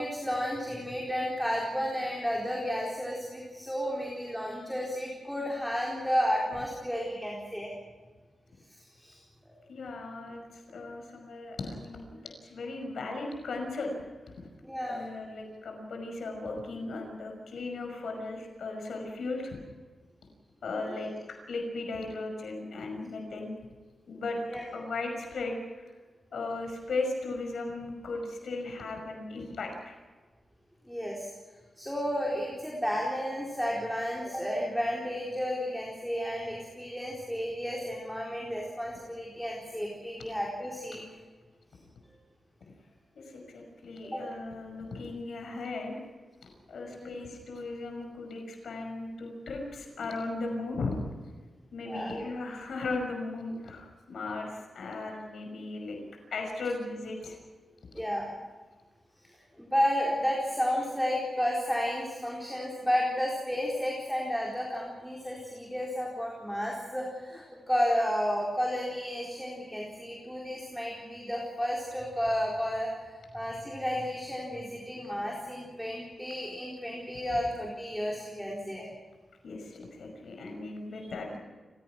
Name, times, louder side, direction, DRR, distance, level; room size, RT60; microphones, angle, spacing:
voice 1, 0.0-7.7 8.8-9.2 9.5-9.6 14.6-15.0 20.8-21.0 24.5-24.6 30.8-31.3 31.8-41.0 44.1-44.2 46.9-47.1 51.8-52.2 57.9-58.3 59.6-78.9 81.0-81.1, equal, ahead, -3 dB, 4.2 m, -32 dB
voice 2, 9.7-13.9 14.4-14.5 14.9-19.6 20.6-21.1 21.5-23.5 24.1-24.4 24.7-25.9 26.3-30.0 43.2-46.0 46.4-51.1 51.7-56.0 56.3-57.4 57.9-58.0 77.3-77.4 79.4-81.4, left 3 dB, 90° left, 3 dB, 5.5 m, -37 dB
30.0 x 16.5 x 6.0 m, 1.4 s
wide cardioid pair, 140°, 0 cm